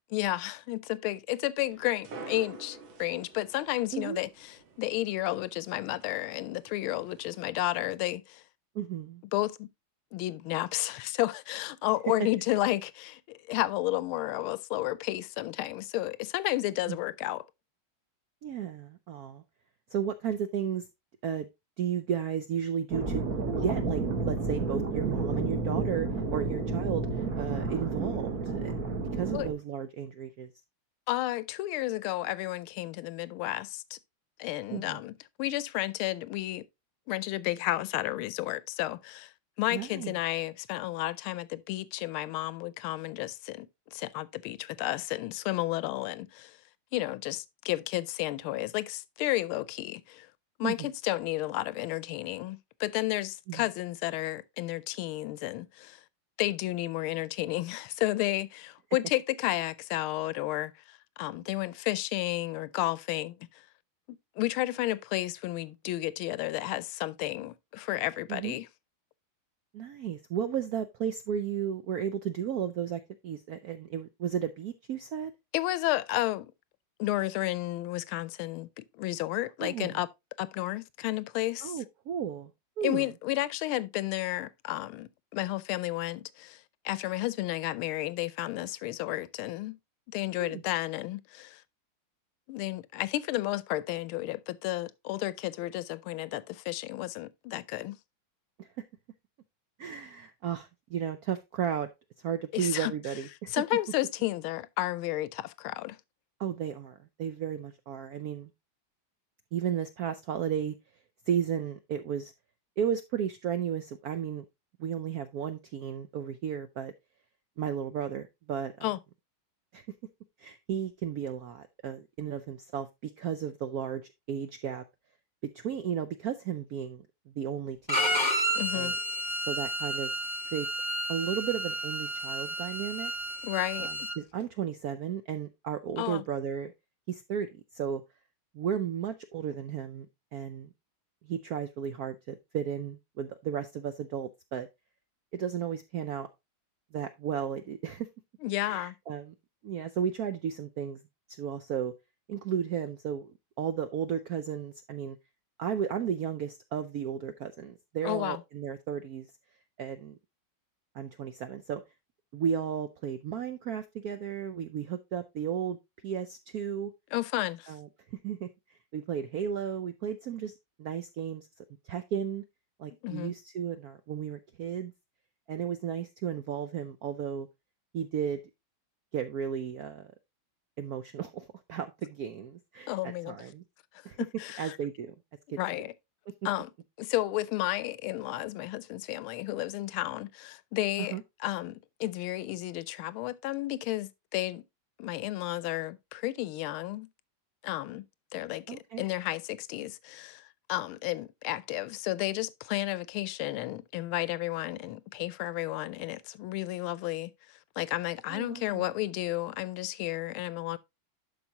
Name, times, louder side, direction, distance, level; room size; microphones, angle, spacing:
voice 1, 0.1-8.4 9.3-9.7 10.1-17.4 29.3-29.5 31.1-34.0 34.4-36.6 37.1-39.3 39.6-46.6 46.9-50.3 50.6-56.0 56.4-63.6 64.4-68.7 75.5-76.5 77.0-80.1 80.4-81.8 82.8-89.8 90.1-91.6 92.5-98.0 102.5-102.9 103.5-106.0 118.8-119.0 128.5-128.9 133.4-134.1 136.0-136.2 148.4-148.9 158.0-158.4 167.1-167.7 173.0-173.3 182.9-183.4 184.4-184.8 185.6-185.9 186.4-186.7 187.0-194.6 195.0-197.1 197.6-198.0 198.3-210.8, left 16 dB, 80° left, 1.5 m, -32 dB
sound 1, 1.7-7.4, right 3 dB, 65° right, 2.3 m, -49 dB
voice 2, 8.7-9.2 16.9-17.0 18.4-19.4 19.9-20.8 21.2-21.5 21.8-23.3 23.5-28.7 29.1-30.5 34.7-35.0 39.7-40.1 50.6-50.9 53.5-53.6 68.3-68.6 69.7-75.3 79.6-80.0 81.6-82.5 82.8-83.1 90.4-90.6 98.6-98.7 99.8-101.9 102.2-103.5 106.4-108.5 109.5-110.7 111.3-112.3 112.8-114.4 114.8-116.9 117.6-118.9 119.7-119.8 120.4-124.0 124.3-124.8 125.4-128.1 128.7-129.0 129.4-130.1 130.5-130.7 131.1-133.1 133.8-136.7 137.1-138.0 138.5-140.1 140.3-140.7 141.2-144.7 145.3-146.3 146.9-148.1 148.6-149.3 149.6-151.0 151.3-151.9 152.3-155.2 155.6-159.3 159.8-160.2 160.9-161.8 162.3-165.8 166.0-166.9 167.7-171.5 171.8-172.4 172.8-174.9 175.5-177.5 177.9-178.4 179.1-180.1 180.8-183.6 184.0-184.2 184.6-185.1 185.5-185.6 191.0-191.2 198.7-199.0 208.3-208.8, right 8 dB, 85° right, 0.8 m, -34 dB
sound 2, 22.9-29.5, right 3 dB, 50° right, 1.7 m, -31 dB
Bowed string instrument, 127.9-134.2, right 1 dB, 15° left, 1.1 m, -31 dB
11.5 x 5.0 x 2.8 m
omnidirectional pair, 2.3 m